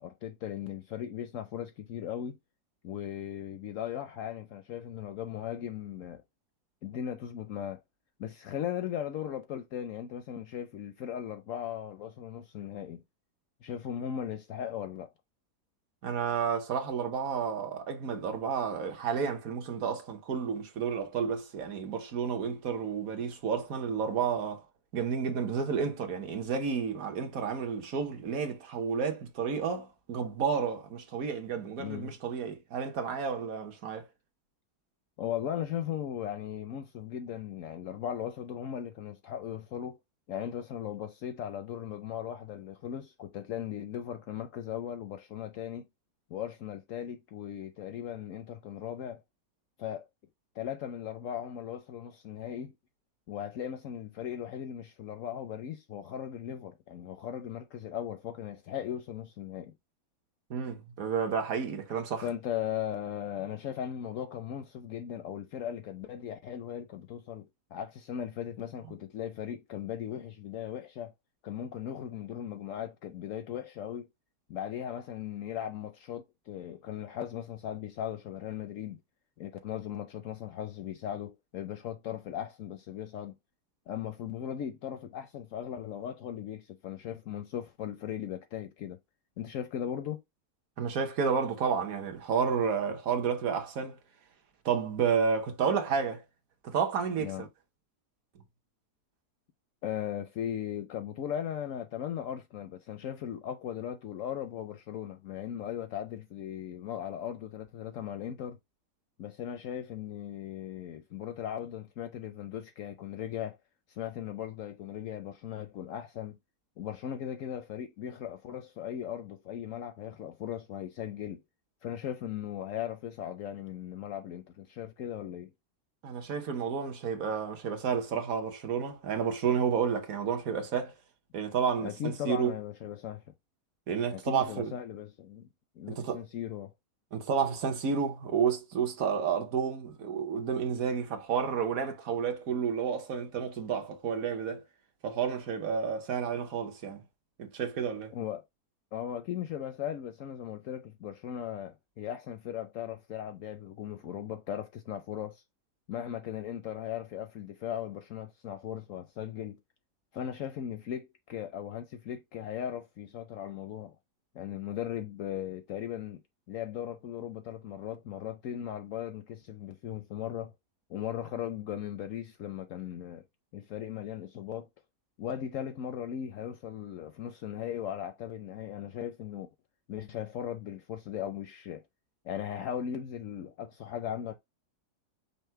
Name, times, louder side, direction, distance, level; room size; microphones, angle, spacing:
voice 1, 0.0-2.4 2.8-6.2 6.8-7.8 8.2-13.0 13.6-15.1 31.8-32.2 35.2-40.0 40.3-45.9 46.3-49.2 49.8-50.1 50.6-52.7 53.3-59.7 62.2-71.1 71.4-74.1 74.5-79.0 79.4-83.3 83.9-89.0 89.4-90.2 97.2-97.4 99.8-108.6 109.2-113.6 113.9-116.4 116.8-121.4 121.8-125.5 131.8-133.2 134.1-135.5 135.8-136.7 148.1-148.4 148.9-155.4 155.9-159.6 160.1-164.0 164.3-166.2 166.5-170.5 170.9-173.2 173.5-174.7 175.2-179.5 179.9-181.8 182.2-184.3, left 10 dB, 70° left, 0.8 m, -38 dB
voice 2, 16.0-24.6 24.9-34.1 60.5-62.3 90.8-94.0 94.6-96.2 96.6-97.5 126.0-130.9 131.3-132.5 133.9-134.7 135.9-136.2 137.1-144.6 145.0-147.0 147.4-148.1, right 6 dB, 65° right, 1.2 m, -31 dB
5.5 x 2.1 x 4.4 m
omnidirectional pair, 1.7 m